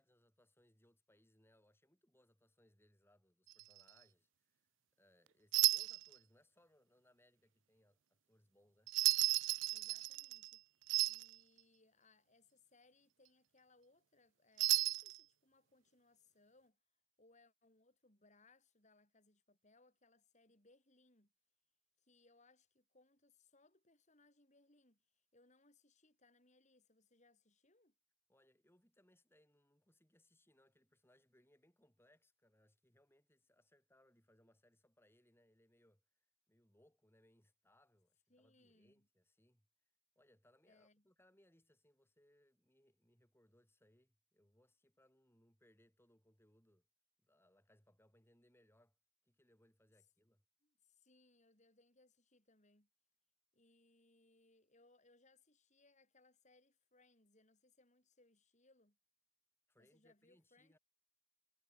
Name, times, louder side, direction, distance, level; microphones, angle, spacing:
voice 1, 0.0-4.7 5.0-8.9 28.3-36.0 36.5-39.7 40.2-46.9 47.2-49.0 49.2-50.4 59.7-60.8, left 1 dB, 10° left, 7.3 m, -73 dB
sound 1, 3.5-3.8 5.5-6.1 8.9-10.6 10.9-11.3 14.6-15.2, right 17 dB, 65° right, 0.4 m, -34 dB
voice 2, 9.7-16.8 17.2-21.3 22.0-27.9 38.3-39.1 40.7-41.0 50.6-52.9 53.5-59.0 59.8-60.8, left 2 dB, 35° left, 5.7 m, -71 dB
head